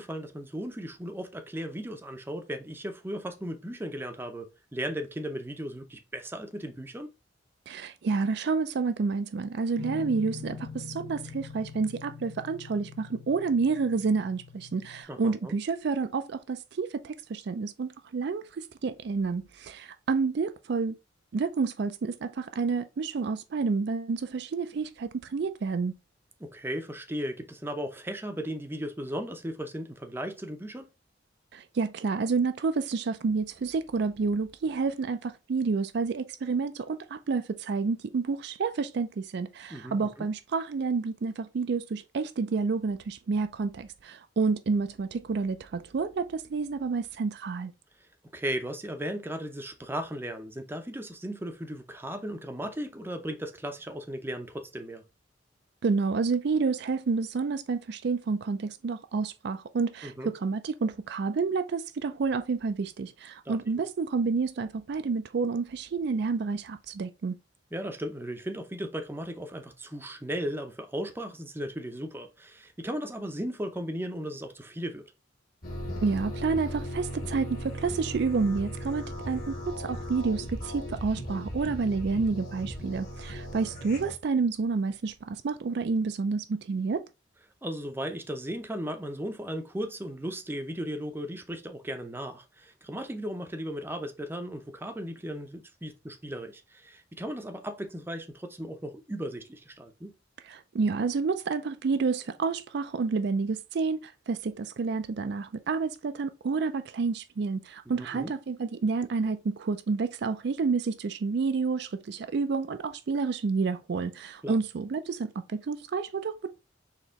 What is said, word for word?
gefallen, dass mein Sohn für die Schule oft Erklärvideos anschaut, während ich ja früher fast nur mit Büchern gelernt habe. Lernen denn Kinder mit Videos wirklich besser als mit den Büchern? Ja, das schauen wir uns doch mal gemeinsam an. Also Lehrvideos sind einfach besonders hilfreich, wenn sie Abläufe anschaulich machen oder mehrere Sinne ansprechen. Und Aha. Bücher fördern oft auch das tiefe Textverständnis und auch langfristige Erinnern. Am wirkvoll, wirkungsvollsten ist einfach eine Mischung aus beidem, wenn so verschiedene Fähigkeiten trainiert werden. Okay, verstehe. Gibt es dann aber auch Fächer, bei denen die Videos besonders hilfreich sind im Vergleich zu den Büchern? Ja klar, also in Naturwissenschaften wie jetzt Physik oder Biologie helfen einfach Videos, weil sie Experimente und Abläufe zeigen, die im Buch schwer verständlich sind. Mhm, Aber auch mhm. beim Sprachenlernen bieten einfach Videos durch echte Dialoge natürlich mehr Kontext. Und in Mathematik oder Literatur bleibt das Lesen aber meist zentral. Okay, du hast ja erwähnt, gerade dieses Sprachenlernen. Sind da Videos auch sinnvoller für die Vokabeln und Grammatik oder bringt das klassische Auswendiglernen trotzdem mehr? Genau, also Videos helfen besonders beim Verstehen von Kontext und auch Aussprache. Und für Mhm, Grammatik und Vokabeln bleibt das Wiederholen auf jeden Fall wichtig. Und dachte am ich. besten kombinierst du einfach beide Methoden, um verschiedene Lernbereiche abzudecken. Ja, das stimmt natürlich. Ich finde auch Videos bei Grammatik oft einfach zu schnell, aber für Aussprache sind sie natürlich super. Wie kann man das aber sinnvoll kombinieren, ohne dass es auch zu viel wird? Ja, plane einfach feste Zeiten für klassische Übungen wie jetzt Grammatik ein und nutze auch Videos gezielt für Aussprache oder bei lebendige Beispiele. Weißt du, was deinem Sohn am meisten Spaß macht oder ihn besonders motiviert? Also, soweit ich das sehen kann, mag mein Sohn vor allem kurze und lustige Videodialoge, die spricht er auch gerne nach. Grammatik wiederum macht er lieber mit Arbeitsblättern und Vokabeln liebt er dann spiel- spielerisch. Wie kann man das aber abwechslungsreich und trotzdem auch noch übersichtlich gestalten? Ja, also nutzt einfach Videos für Aussprache und lebendige Szenen, festigt das Gelernte danach mit Arbeitsblättern oder bei kleinen Spielen und halte Mhm. auf jeden Fall die Lerneinheiten kurz und wechsle auch regelmäßig zwischen Video, schriftlicher Übung und auch spielerischem Wiederholen. Und Klar. so bleibt es dann abwechslungsreich und auch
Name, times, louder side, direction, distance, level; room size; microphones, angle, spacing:
voice 1, 0.0-7.1 15.1-15.5 26.4-30.9 39.7-40.3 48.3-55.0 60.0-60.3 63.5-63.6 67.7-75.0 87.6-100.1 108.0-108.3 114.4-114.6, equal, 10° right, 0.5 m, -36 dB
voice 2, 7.7-21.0 21.3-26.0 31.5-47.7 55.8-67.4 76.0-87.0 100.5-116.5, right 4 dB, 60° right, 0.4 m, -29 dB
Guitar, 9.8-15.0, left 5 dB, 75° left, 1.4 m, -43 dB
sound 1, 75.6-84.1, equal, 50° left, 1.5 m, -37 dB
4.3 x 2.9 x 3.5 m
head